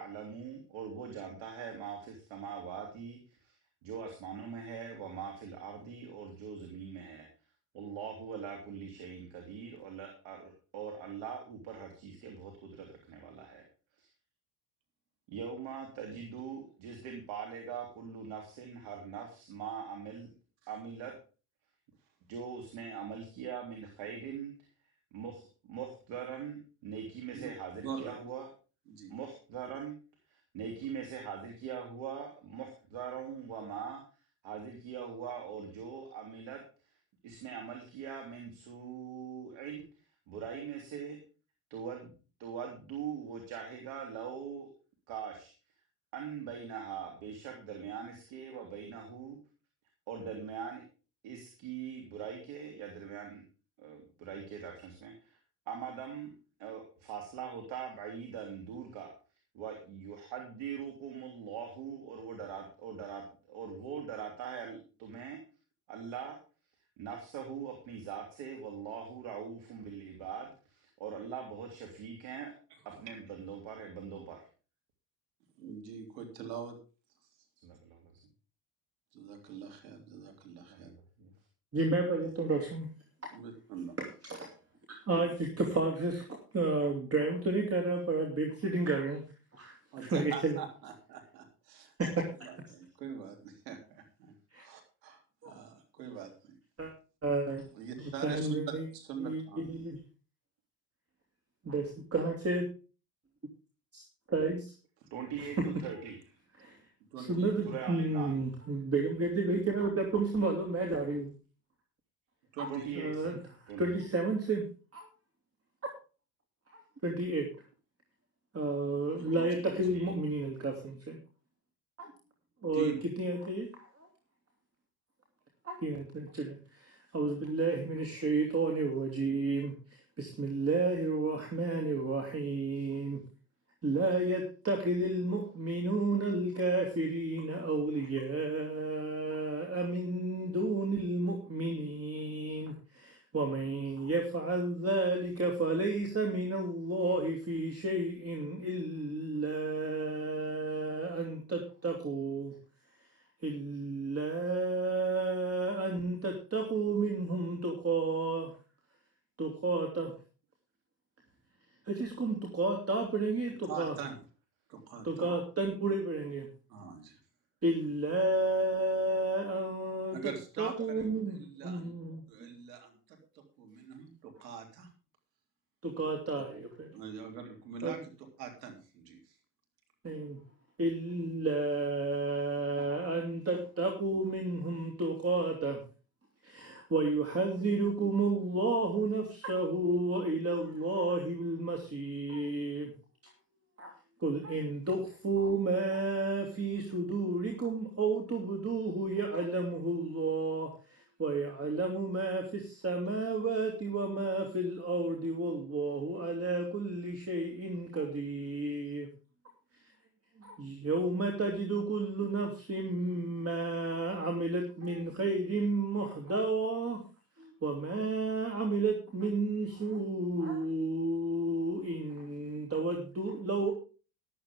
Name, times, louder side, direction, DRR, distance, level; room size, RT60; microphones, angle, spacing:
voice 1, 0.0-7.3 7.7-13.7 14.0-14.1 15.3-20.3 20.7-21.2 22.3-24.5 25.1-28.5 29.1-30.0 30.3-34.0 34.4-36.6 37.2-39.9 40.3-41.2 41.7-42.1 42.4-44.7 45.1-45.5 46.1-49.4 50.1-50.8 51.2-53.4 53.8-55.4 55.7-56.3 56.6-59.1 59.5-65.4 65.9-66.4 67.0-72.5 72.9-74.4 77.6-78.1 80.7-81.3 105.1-106.2 107.6-108.3 112.7-113.3 113.7-114.0 119.9-120.1 132.7-132.8, right 7 dB, 70° right, 2 dB, 3.5 m, -42 dB
voice 2, 27.8-28.2 28.9-29.1 72.9-73.0 75.6-76.8 79.1-80.9 83.3-83.9 89.9-92.1 92.5-96.6 97.7-99.6 107.1-107.8 112.5-112.9 119.2-119.8 122.7-123.0 163.7-164.2 164.7-165.3 166.7-167.2 170.1-172.0 172.3-174.9 176.4-176.5 176.9-178.0 178.4-179.4, right 8 dB, 85° right, 4 dB, 3.4 m, -44 dB
voice 3, 81.7-82.9 84.0-84.5 84.9-89.2 89.5-89.7 90.1-90.6 92.0-92.2 94.5-94.6 95.4-95.5 96.8-96.9 97.2-97.6 98.0-98.8 99.2-100.0 101.6-102.7 103.9-104.7 105.6-105.7 106.6-106.8 107.2-111.3 112.6-112.7 112.9-113.4 113.8-114.6 114.9-115.1 116.7-117.5 118.5-121.2 122.0-122.1 122.6-122.9 123.2-124.1 125.6-133.2 133.8-152.6 153.4-158.5 159.4-160.1 161.9-163.9 165.0-166.5 167.6-170.3 170.6-172.2 175.8-176.9 177.8-177.9 180.0-180.4 180.8-185.8 186.4-192.9 193.8-193.9 194.2-200.7 201.2-209.1 210.4-217.0 217.4-223.7, right 3 dB, 30° right, 3 dB, 3.0 m, -32 dB
13.0 x 12.0 x 3.7 m, 0.35 s
hypercardioid pair, 70°, 48 cm